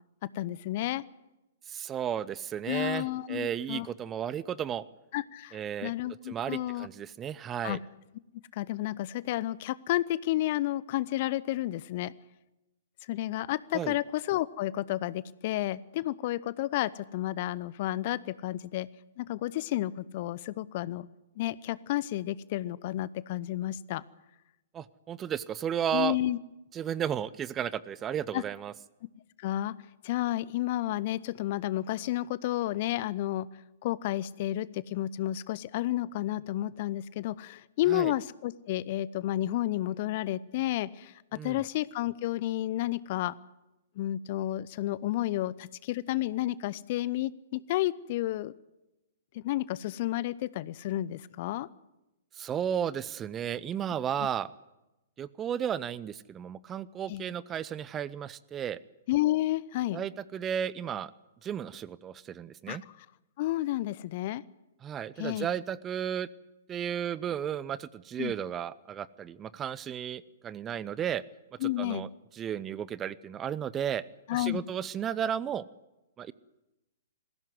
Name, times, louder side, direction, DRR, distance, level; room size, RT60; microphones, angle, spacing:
voice 1, 0.3-1.0 2.7-3.9 5.1-6.9 7.6-7.8 8.5-12.1 13.1-18.9 19.2-21.1 21.4-24.0 25.9-26.4 28.3-28.4 29.4-29.7 30.0-33.5 33.8-41.1 41.4-43.3 44.0-48.5 49.3-51.7 57.1-57.2 59.1-60.0 62.7-62.9 63.4-64.4 65.2-65.5 68.2-68.3 71.6-72.0 74.3-74.6, left 15 dB, 45° left, 20 dB, 0.7 m, -31 dB
voice 2, 1.7-4.8 5.5-5.9 6.2-7.8 13.7-13.9 24.7-26.2 26.7-28.7 37.9-38.1 41.3-41.6 52.4-54.5 55.2-58.8 59.9-61.1 61.4-62.8 64.8-66.3 66.7-71.2 71.6-72.1 72.3-74.0 74.3-75.6 76.2-76.3, right 9 dB, 20° right, 19 dB, 0.7 m, -33 dB
20.5 x 16.0 x 9.6 m, 0.95 s
figure-of-eight pair, 115°, 0 cm